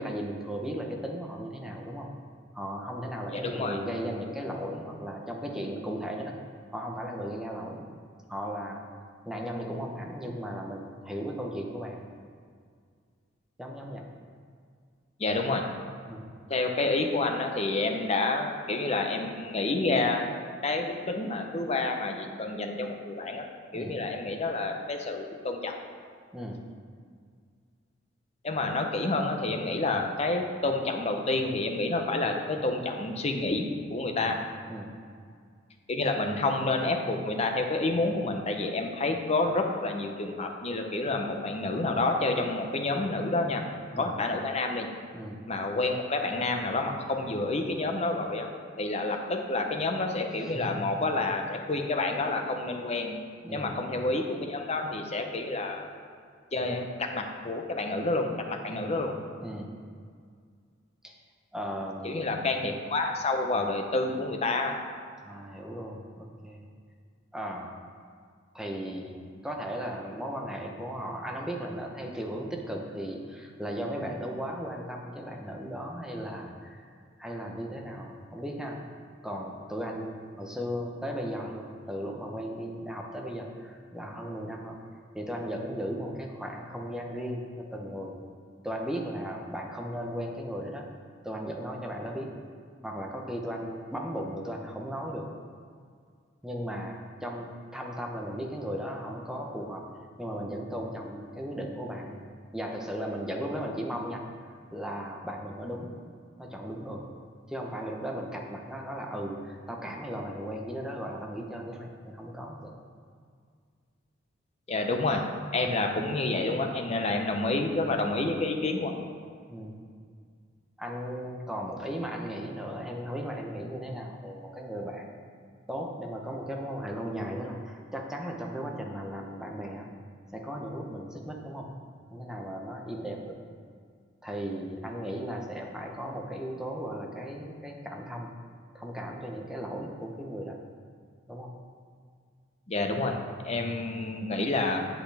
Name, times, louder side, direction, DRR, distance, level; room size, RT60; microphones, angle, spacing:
voice 1, 0.0-2.1 2.5-6.3 6.7-7.8 8.3-8.8 9.3-12.0 13.6-14.1 16.1-16.3 23.7-24.0 26.3-26.6 34.1-34.3 34.7-34.9 43.9-44.2 45.1-45.4 50.4-50.8 53.4-53.7 58.7-58.9 59.4-59.7 61.0-61.2 61.5-62.3 65.2-66.7 67.3-67.7 68.5-76.9 77.2-78.8 79.2-84.8 85.1-88.2 88.6-90.9 91.2-92.3 92.8-95.3 96.4-99.8 100.2-102.2 102.5-104.2 104.7-105.9 106.4-107.0 107.5-112.7 115.6-115.7 119.5-119.8 120.8-125.3 125.7-129.9 130.3-131.7 132.1-133.4 134.2-138.3 138.7-140.6 141.3-141.5 143.6-143.7, equal, 5° right, 0 dB, 0.7 m, -36 dB
voice 2, 3.3-3.8 15.2-15.7 16.5-20.3 20.6-23.5 23.7-25.8 28.4-34.4 35.9-43.6 44.0-44.9 45.5-48.5 48.8-53.2 53.5-55.9 56.5-59.1 62.0-64.8 114.7-115.2 115.5-119.0 142.7-143.2 143.4-144.9, left 2 dB, 35° left, 4 dB, 0.7 m, -29 dB
8.1 x 8.1 x 3.4 m, 2.1 s
head